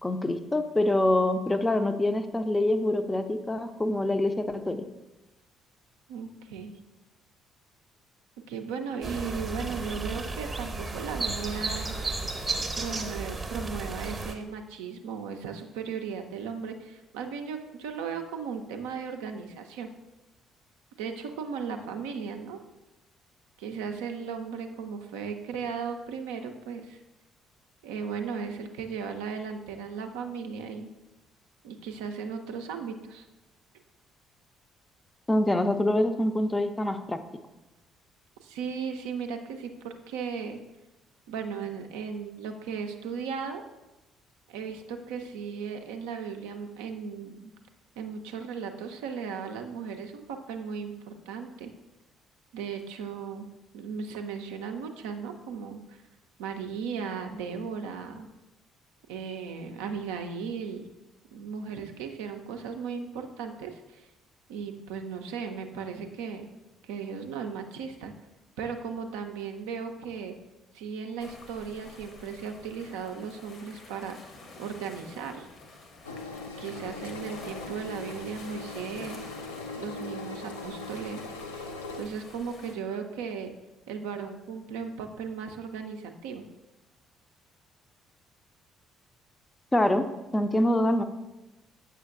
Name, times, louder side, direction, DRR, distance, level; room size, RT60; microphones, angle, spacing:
voice 1, 0.0-4.8 35.3-37.2 89.7-90.1 90.3-91.0, left 1 dB, 15° left, 9 dB, 0.4 m, -25 dB
voice 2, 6.1-6.7 8.5-12.0 12.7-19.9 21.0-22.6 23.6-27.0 27.8-30.9 31.6-33.2 38.4-40.6 41.3-43.6 44.5-47.5 48.0-51.7 52.5-53.5 53.7-56.0 56.4-58.3 59.1-60.9 61.3-64.1 64.5-66.5 66.8-68.1 68.6-70.3 70.7-74.3 74.6-75.5 76.6-79.3 79.8-81.3 81.9-83.5 83.9-86.4, right 6 dB, 65° right, 5 dB, 0.4 m, -36 dB
sound 1, 9.0-14.3, right 3 dB, 25° right, 0.7 m, -33 dB
sound 2, 71.2-82.7, left 3 dB, 50° left, 0.7 m, -48 dB
Engine, 76.0-82.0, left 3 dB, 80° left, 0.3 m, -40 dB
6.9 x 5.6 x 2.4 m, 1.0 s
figure-of-eight pair, 45°, 0 cm